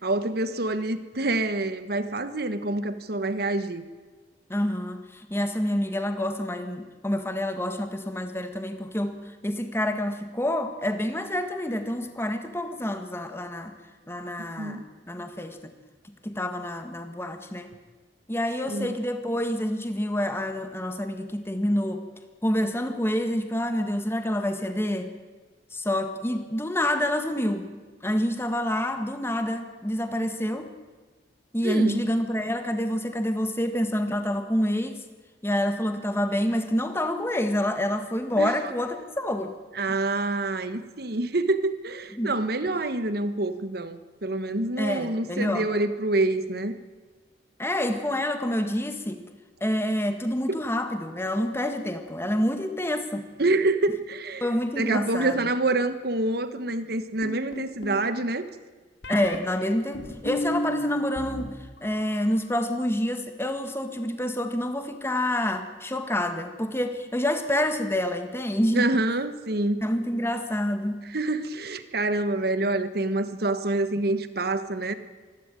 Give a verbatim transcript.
a outra pessoa ali é, vai fazer, né? Como que a pessoa vai reagir. Aham. E essa minha amiga, ela gosta mais, como eu falei, ela gosta de uma pessoa mais velha também, porque o- esse cara que ela ficou é bem mais velho também, deve ter uns quarenta e poucos anos lá, lá na, lá na, lá na festa, que, que tava na, na boate, né? E aí eu sei que Sim. depois a gente viu a, a, a nossa amiga que terminou conversando com eles, a gente falou, ai meu Deus, será que ela vai ceder? Só que e do nada ela sumiu. A gente tava lá, do nada desapareceu. E a gente ligando pra ela, cadê você, cadê você? Pensando que ela tava com o ex. E aí ela falou que tava bem, mas que não tava com o ex. Ela, ela foi embora com outra pessoa. Ah, aí sim. Não, melhor ainda, né? Um pouco, então. Pelo menos não, não É, cedeu melhor. ali pro ex, né? É, e com ela, como eu disse, é é tudo muito rápido. Ela não perde tempo. Ela é muito intensa. Foi muito Daqui a pouco já tá engraçado. namorando com outro na, intensi- na mesma intensidade, né? É, na mesma tempo. E se ela aparecer namorando é, nos próximos dias, eu sou o tipo de pessoa que não vou ficar chocada. Porque eu já espero isso dela, entende? Aham, É sim. muito engraçado. Caramba, velho, olha, tem umas situações assim que a gente passa, né?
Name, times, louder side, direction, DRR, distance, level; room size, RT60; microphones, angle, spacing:
voice 1, 0.0-3.8 14.6-14.8 18.7-18.9 31.6-32.0 38.4-38.6 39.7-46.7 50.5-50.6 53.4-54.4 54.8-58.5 68.7-69.8 71.1-74.9, right 2 dB, 60° right, 11 dB, 1.4 m, -27 dB
voice 2, 4.5-13.8 14.1-15.6 16.2-17.7 18.3-22.0 22.4-25.1 25.7-27.7 28.0-30.7 31.5-35.0 35.4-39.6 42.2-42.3 44.8-45.7 47.6-49.2 49.6-53.3 54.4-55.4 59.1-61.5 61.8-68.9 69.8-71.0, left 1 dB, 15° left, 7 dB, 1.7 m, -27 dB
sound 1, 57.2-58.0 59.0-59.4 60.0-61.5 61.8-62.4, equal, 85° left, 2.8 m, -32 dB
25.5 x 12.5 x 9.0 m, 1.4 s
head